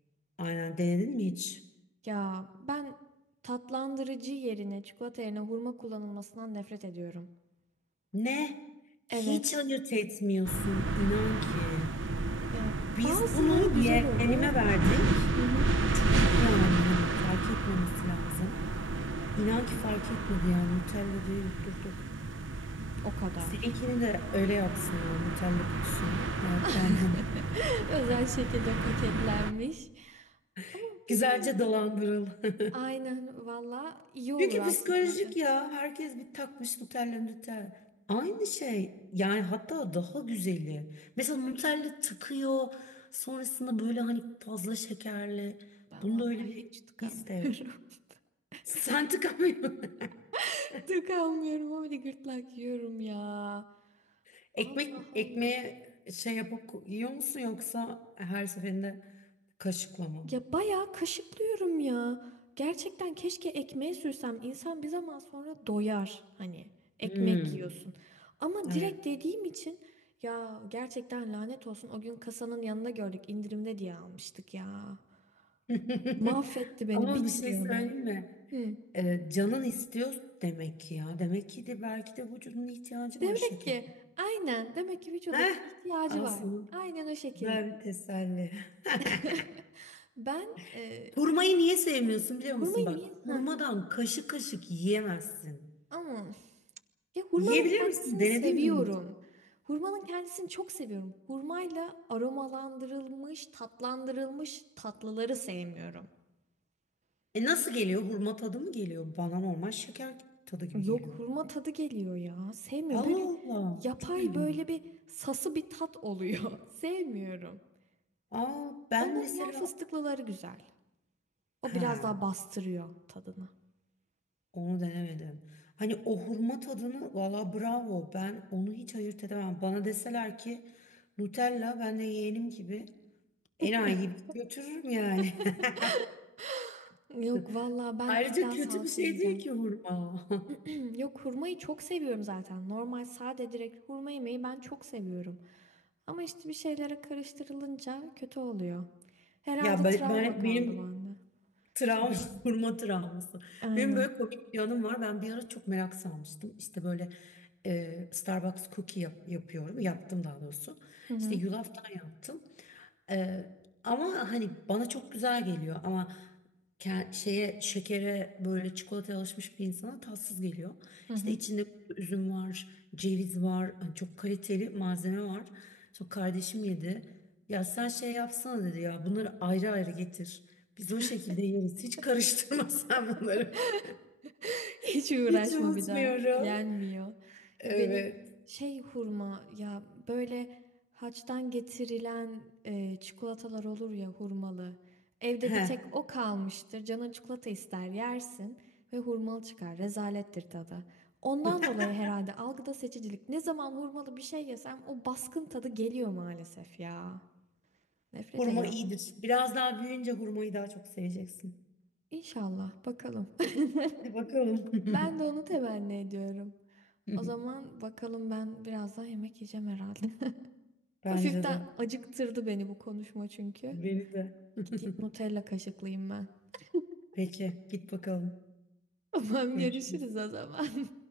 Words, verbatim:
Aynen, denedin mi hiç? Ya ben tatlandırıcı yerine çikolata yerine hurma kullanılmasından nefret ediyorum. Ne? Hiç Evet. ayırt etmiyorsun, inan ki. Ya Biz bazıları bunu güzel oluyor. yeğenime verdik. Hı hı. Çocuk yani hani fark etmemesi lazım. İnan ki fark etmedi yani, Nutella diye yutturduk. O kadar. Seninkini de öyle yapsınlar, Nutella kutusunu. Evet, benden. Özel şekilde paketlenmiş. Ama Güzelce bilmiyorum. dolandırıl. Aynen valla iyi olur Çünkü aslında. psikolojik ya. Herkes bir takmış Nutella Nutella. Aynı şey. Yani hatta daha güzeli. Mesela Nutella tıkıyor. Sonrasında böyle hani fazla şekerli. Ben Bunda öyle vallahi bir hiç his de yok. tıkamıyorum. Sen tıkamıyorsun. Tıkanmıyorum ama bir de gırtlak yiyorum ya. Allah Ekmek, Allah. ekmeğe şey yapıp yiyor musun, yoksa her seferinde kaşıkla mı? Ya bayağı kaşıklıyorum ya. Gerçekten keşke ekmeğe sürsem. İnsan bir zaman sonra doyar. Hani ekmek Hmm, yiyorsun. Ama direkt evet. dediğim için ya gerçekten lanet olsun. O gün kasanın yanında gördük. İndirimde diye almıştık ya. Mahvetti beni. Ama bir şey Bitmiyor da. söyleyeyim mi? Hı. Ee, canın istiyor demek ki ya. Demek ki de belki de vücudun ihtiyacı var Demek şekere. ki aynen. Demek ki vücudun Heh, ihtiyacı var. aslında Aynen o şekilde. güzel bir teselli. Ben e, Hurmayı niye sevmiyorsun biliyor musun? hurmayı Bak, niye? Ha. hurmadan kaşık kaşık yiyemezsin. Ama ya hurmanın Yiyebilir misin? kendisini Denedin mi hiç? seviyorum. Hurmanın kendisini çok seviyorum. Hurmayla aromalandırılmış, tatlandırılmış tatlıları sevmiyorum. E nasıl geliyor? Hurma tadı mı geliyor? Bana normal şeker tadı gibi Yok geliyor. hurma tadı geliyor ya. Sevmiyorum. Böyle Allah bir Allah. Çok yapay ilginç. böyle bir sası bir tat oluyor. Sevmiyorum. Aa, ben Onların yer mesela fıstıklıları güzel. O biraz daha ha, bastırıyor tadını. onu denemedim. Hani o hurma tadını, valla bravo. Ben onu hiç ayırt edemem. Bana deseler ki Nutella, ben de yeğenim gibi enayi gibi götürürüm yani. Yok vallahi ben Ayrıca cidden kötü bir şey değil ki savsamayacağım. hurma. Yok hurmayı çok seviyorum zaten. Normal sade direkt hurma yemeği ben çok seviyorum. Ama işte bir şeylere karıştırılınca kötü oluyor. Ya Herhalde ben, travma ben- kaldı benim bende. travma, hurma travması. Benim böyle Aynen. komik bir anım var. Ben bir ara çok merak salmıştım. İşte böyle e, Starbucks cookie yap- yapıyorum. Yaptım daha doğrusu. Hı İşte hı. yulaftan yaptım. E, ama hani bana çok güzel geliyor. Ama ke- şeye, şekere, böyle çikolataya alışmış bir insana tatsız geliyor. Hı İşte hı. içinde üzüm var, ceviz var. Hani çok kaliteli malzeme var. Çok kardeşim yedi. Ya sen şey yapsana dedi ya, bunları ayrı ayrı getir. Biz o şekilde yeriz. Hiç karıştırma sen bunları. Hiç Hiç uğraşma bir daha. unutmuyorum. Yenmiyor. Benim Evet. şey hurma ya böyle haçtan getirilen e, çikolatalar olur ya hurmalı. Evde bir Heh. tek o kalmıştır. Canın çikolata ister yersin ve hurmalı çıkar. Rezalettir tadı. Ondan dolayı herhalde algıda seçicilik. Ne zaman hurmalı bir şey yesem o baskın tadı geliyor maalesef ya. Nefret Hurma ediyorum. iyidir. Biraz daha büyüyünce hurmayı daha çok seveceksin. İnşallah bakalım. Hadi bakalım. Ben de onu temenni ediyorum. O zaman bakalım ben biraz daha yemek yiyeceğim herhalde. Bence Hafiften de. acıktırdı beni bu konuşma çünkü. Beni de. Gideyim Nutella kaşıklayayım ben. Peki, git bakalım. Tamam Görüşürüz. görüşürüz o zaman.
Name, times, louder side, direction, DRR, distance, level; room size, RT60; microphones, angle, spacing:
voice 1, 0.4-1.6 8.1-8.5 9.1-11.9 13.0-15.3 16.1-18.6 19.4-21.9 23.6-27.2 30.6-30.8 31.1-32.8 34.4-37.8 38.1-45.6 46.0-46.7 47.0-47.5 48.7-50.1 50.7-50.8 54.5-55.7 56.1-59.0 59.6-60.3 67.0-67.7 68.6-68.9 75.7-76.4 76.9-78.3 78.9-83.5 85.3-85.6 86.1-86.7 87.4-89.4 91.2-93.0 93.2-95.6 97.4-98.8 107.3-110.2 110.5-111.2 112.9-113.8 114.2-114.6 118.3-119.7 121.6-122.1 124.5-125.4 125.8-130.6 131.2-132.9 133.6-135.9 137.3-137.4 138.1-140.5 149.6-150.8 151.8-154.3 154.5-163.5 163.8-166.3 166.8-171.6 171.9-172.6 172.9-177.0 177.5-180.4 180.8-183.5 183.8-183.9 185.3-186.6 187.6-188.1 195.4-195.7 201.4-201.9 208.4-211.5 214.0-215.1 217.1-217.3 221.0-221.6 223.7-225.0 227.2-228.3 229.5-230.0, left 2 dB, 40° left, 9 dB, 1.4 m, -33 dB
voice 2, 2.0-2.9 3.4-7.3 9.1-9.4 12.5-14.8 15.4-15.7 23.0-23.7 26.6-30.3 30.7-31.5 32.7-34.7 35.0-35.3 45.9-46.5 47.0-47.8 48.5-48.8 50.3-53.6 54.6-55.5 60.2-66.6 67.0-67.7 68.0-69.8 70.2-75.0 76.2-77.9 78.5-78.8 83.2-83.8 84.2-85.5 85.8-86.4 86.7-87.6 89.0-89.4 89.8-91.1 92.6-93.4 95.9-96.4 97.1-97.9 98.1-106.1 110.7-113.3 113.8-114.8 115.2-117.6 119.0-119.5 119.9-120.6 121.6-123.5 133.6-133.9 135.8-136.1 136.4-139.4 140.5-145.8 146.1-148.9 149.4-151.2 152.0-152.4 153.6-154.1 161.1-161.4 171.1-171.4 181.0-181.1 183.5-183.8 184.2-188.1 188.5-190.5 191.0-194.7 195.2-198.6 198.9-200.8 201.2-207.2 208.1-208.9 212.1-213.9 214.9-216.5 217.2-220.3 221.1-223.8 225.0-226.3 226.6-226.9 229.1-230.9, right 2 dB, 35° right, 12 dB, 0.9 m, -36 dB
sound 1, 10.4-29.5, right 2 dB, 75° right, 1.1 m, -31 dB
28.5 x 25.0 x 5.2 m, 0.89 s
head